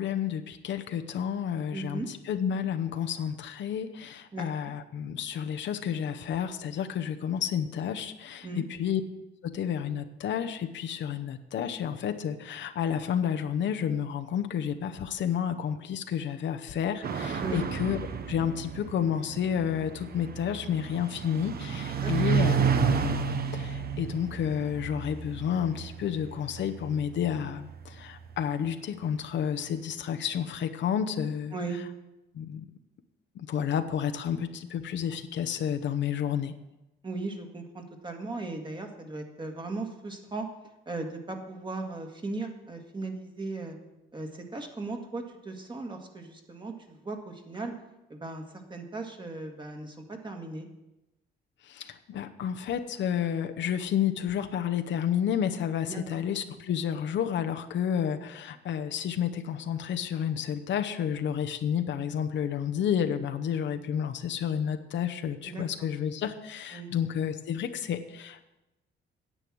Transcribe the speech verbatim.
Problème depuis quelque temps, heu, j'ai Mmh un mh. petit peu de mal à me concentrer, D'accord. hem, sur les choses que j'ai à faire. C'est-à-dire que je vais commencer une tâche et Mmh. puis sauter vers une autre tâche et puis sur une autre tâche et en fait, heu, à la fin de la journée, je me rends compte que j'ai pas forcément accompli ce que j'avais à faire et Mmh. que j'ai un petit peu commencé, heu, toutes mes tâches mais rien fini et heu et donc heu, j'aurais besoin un petit peu de conseils pour m'aider à à lutter contre ces distractions fréquentes, heu, Oui. mmh, voilà, pour être un petit peu plus efficace, heu, dans mes journées. Oui, je comprends totalement et d'ailleurs, ça doit être, heu, vraiment frustrant, heu, de pas pouvoir, heu, finir, heu, finaliser, heu heu, ces tâches. Comment toi, tu te sens lorsque justement tu vois qu'au final, et ben, certaines tâches, heu, bah, ne sont pas terminées? Bah, en fait, heu, je finis toujours par les terminer, mais ça va D'accord. s'étaler sur plusieurs jours alors que, heu heu, si je m'étais concentrée sur une seule tâche, heu, je l'aurais fini par exemple le lundi et le mardi, j'aurais pu me lancer sur une autre tâche, heu, tu vois ce D'accord. que je veux dire? Oui. Donc heu, c'est vrai que c'est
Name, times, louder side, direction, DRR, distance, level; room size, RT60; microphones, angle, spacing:
voice 1, 0.0-2.0 2.3-9.0 9.4-18.0 18.3-31.5 32.3-32.7 33.4-36.5 51.6-68.4, left 8 dB, 65° left, 7 dB, 0.8 m, -30 dB
voice 2, 1.7-2.1 4.3-4.5 8.4-8.7 17.4-17.7 21.9-22.1 31.5-31.8 37.0-40.5 40.9-43.8 44.1-47.7 48.1-50.7 55.9-56.2 65.5-65.9 66.7-66.9, right 3 dB, 25° right, 4 dB, 1.8 m, -37 dB
sound 1, 17.0-28.0, right 7 dB, 50° right, 0.9 m, -31 dB
10.0 x 8.3 x 6.2 m, 0.97 s
cardioid pair, 90°, 20 cm